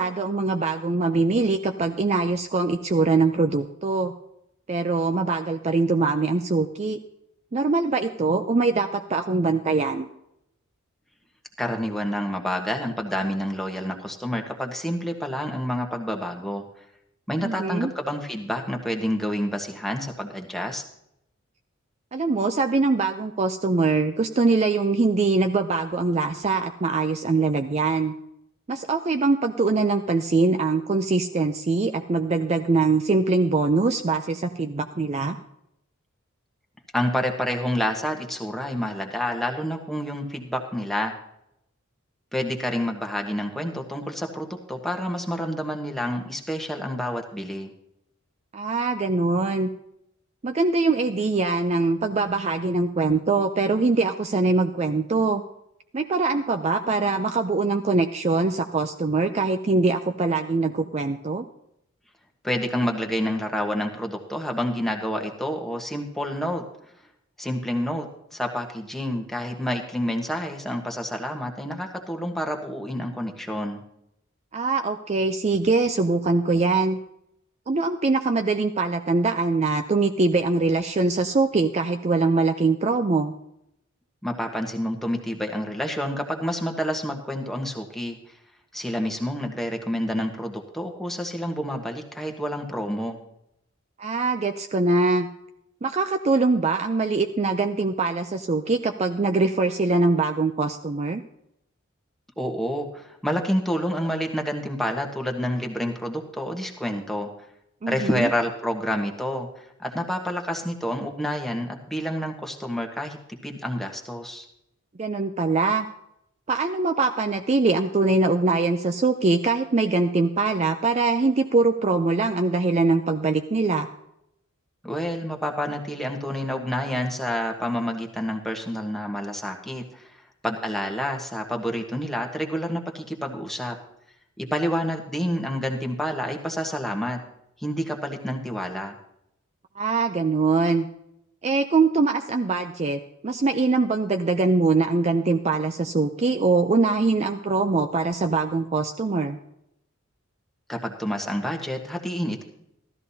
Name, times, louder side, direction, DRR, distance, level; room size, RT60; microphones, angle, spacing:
voice 1, 0.0-4.1 4.7-7.0 7.5-10.1 17.4-17.9 22.1-28.1 28.7-35.4 48.5-49.7 50.4-55.4 55.9-61.5 74.5-77.0 77.7-83.3 94.0-95.3 95.8-101.2 107.8-108.3 115.0-115.9 116.5-123.9 139.8-140.9 141.4-149.4, right 3 dB, 30° right, 7 dB, 0.4 m, -23 dB
voice 2, 11.6-16.6 17.3-20.8 36.9-41.1 42.3-47.7 62.4-66.6 67.4-73.8 84.2-88.2 88.7-93.2 102.4-107.3 107.9-114.5 124.8-130.1 130.4-133.8 134.4-137.2 137.6-138.9 150.7-152.4, equal, ahead, 1 dB, 1.2 m, -28 dB
16.0 x 13.0 x 2.8 m, 0.80 s
head